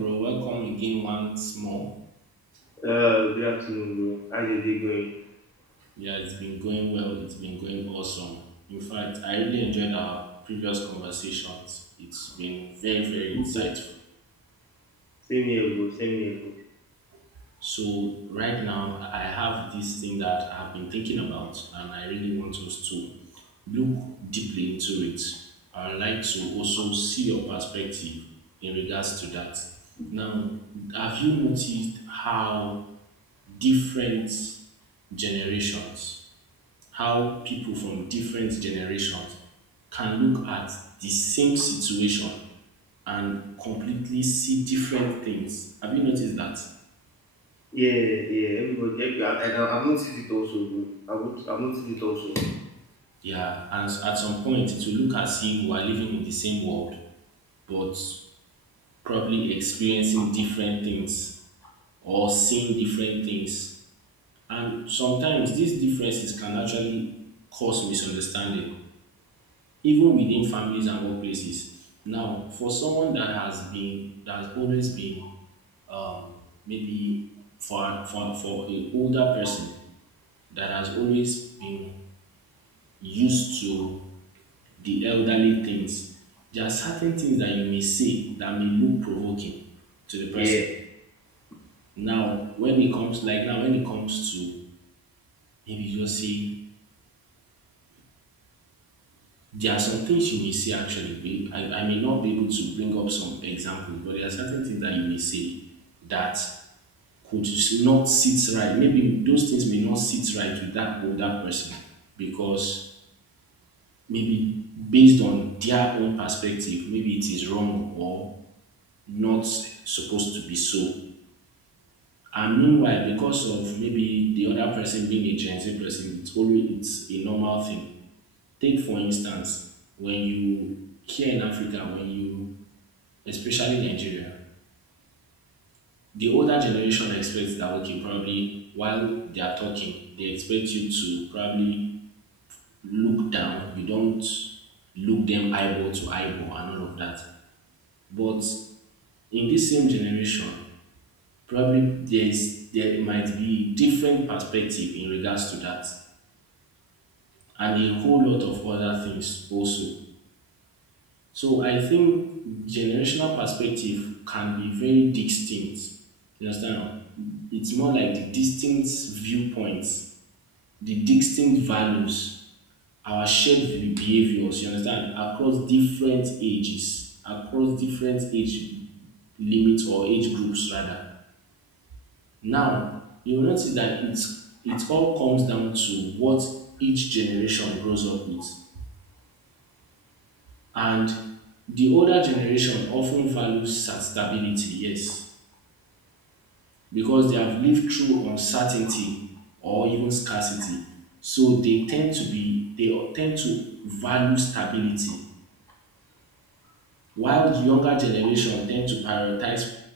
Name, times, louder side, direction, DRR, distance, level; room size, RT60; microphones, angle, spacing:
voice 1, 0.0-1.9 6.0-8.4 8.7-11.8 12.1-13.8 17.6-23.1 23.7-25.4 25.7-28.2 28.6-29.6 30.1-32.8 33.5-34.5 35.1-36.2 36.9-39.3 39.9-42.4 43.1-46.6 53.2-57.0 57.7-58.2 59.0-61.3 62.0-63.7 64.5-67.1 67.5-68.7 69.8-71.6 72.1-75.2 75.9-76.3 76.7-77.2 77.6-79.7 80.5-81.9 83.0-84.0 84.8-86.0 86.5-89.6 90.1-90.6 92.0-94.6 95.7-96.5 99.5-105.5 106.1-106.5 107.2-111.8 112.2-112.8 114.1-118.3 119.1-120.9 122.3-127.9 128.6-129.6 130.0-130.7 131.1-132.4 133.3-134.3 136.1-141.8 142.8-144.5 145.0-147.2 148.1-148.6 149.3-150.6 151.5-155.9 157.6-159.9 161.3-165.9 166.4-166.9 167.2-170.0 170.8-172.3 173.0-178.9 179.4-181.0 182.4-182.9 183.3-184.3 184.6-186.5 186.8-188.6 190.7-191.2 191.7-195.2 196.9-199.2 199.6-200.8 201.2-205.2 207.2-209.7, right 4 dB, 85° right, 2 dB, 0.5 m, -25 dB
voice 2, 2.8-5.1 13.3-13.6 15.3-16.5 30.0-30.1 47.7-52.5 90.3-90.7, equal, 10° left, -3 dB, 0.5 m, -26 dB
3.1 x 2.1 x 2.3 m, 0.86 s
wide cardioid pair, 110°, 36 cm